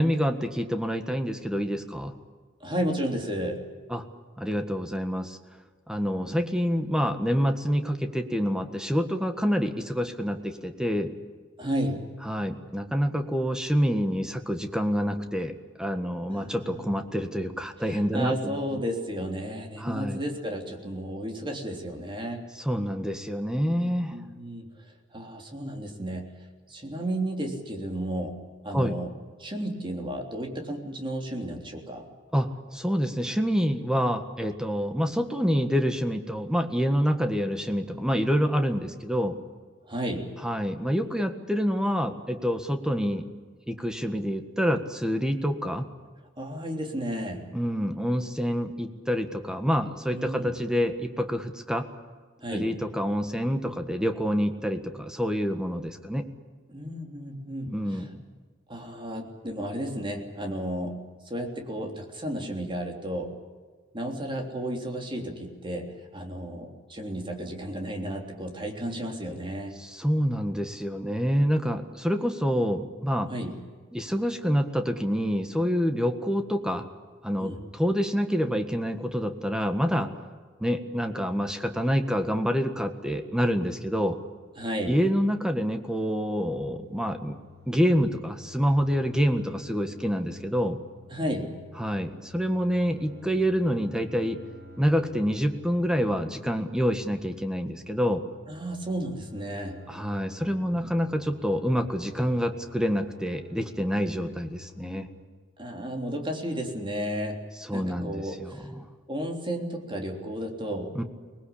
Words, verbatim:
悩みがあって聞いてもらいたいんですけど、いいですか？はい、もちろんです。あ、ありがとうございます。あの、最近、まあ、年末にかけてっていうのもあって、仕事がかなり忙しくなってきてて、はい。はい、なかなかこう趣味に割く時間がなくて、あの、まあ、ちょっと困ってるというか、大変だああ、なと思ってます。そうですよね。年はい。末ですから、ちょっともう大忙しですよね。そうなんですようーね。ん。ああ、そうなんですね。ちなみにですけども、あはい。の、趣味っていうのはどういった感じの趣味なんでしょうか？あ、そうですね。趣味は、えっと、まあ、外に出る趣味と、まあ、家の中でやる趣味とか、まあ、いろいろあるんですけど、はい。はい。まあ、よくやってるのは、えっと、外に行く趣味で言ったら釣りとか、ああ、いいですね。うん、温泉行ったりとか、まあ、そういったうん。形でいっぱくふつか、はい。釣りとか温泉とかで旅行に行ったりとか、そういうものですかね。うんうんうん。うん。ああ、でもあれですね、あの、そうやってこうたくさんの趣味があると、なおさらこう忙しい時って、あの、趣味に割く時間がないなってこう体感しますよね。そうなんですよね。なんか、それこそ、まあ、はい。忙しくなった時に、そういう旅行とか、あの、うん。遠出しなければいけないことだったら、まだね、なんか、ま、仕方ないか、頑張れるかってなるんですけど、はい。家の中でね、こう、まあ、ゲームとか、スマホでやるゲームとかすごい好きなんですけど、はい。はい。それもね、いっかいやるのにだいたい長くてにじゅっぷんぐらいは時間用意しなきゃいけないんですけど、ああ、そうなんですね。はい、それもなかなかちょっとうまく時間が作れなくて、できてない状態ですね。ああ、もどかしいですね。なんそうなんでかこう、すよ。温泉とか旅行だと、うん。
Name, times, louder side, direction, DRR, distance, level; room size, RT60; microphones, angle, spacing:
voice 1, 0.0-2.1 3.9-4.0 4.4-5.4 5.9-11.1 12.2-18.8 19.8-20.2 22.6-24.2 28.7-28.9 32.3-39.4 40.4-43.3 43.7-45.9 47.5-51.9 52.5-56.3 57.7-58.1 69.8-73.3 73.9-76.8 77.2-80.1 80.6-84.2 84.9-87.4 87.7-90.8 91.8-94.4 94.8-98.2 99.9-105.1 107.7-108.5 108.7-108.8 110.9-111.0, equal, 5° right, 6 dB, 1.6 m, -27 dB
voice 2, 2.6-3.6 11.6-12.1 16.3-16.9 17.9-22.4 23.8-24.7 25.1-26.3 26.7-28.4 28.6-29.1 29.4-32.0 39.9-40.3 46.4-47.4 50.1-50.6 52.4-52.7 56.7-58.0 58.7-63.3 63.9-69.8 73.3-73.6 77.4-77.6 84.6-85.0 91.1-91.6 98.5-99.7 100.7-100.8 105.6-107.4 107.7-108.7 109.1-111.0, right 1 dB, 25° right, 2 dB, 3.3 m, -33 dB
sound 1, 86.3-105.2, left 3 dB, 50° right, 5.7 m, -51 dB
24.5 x 20.0 x 8.6 m, 1.5 s
head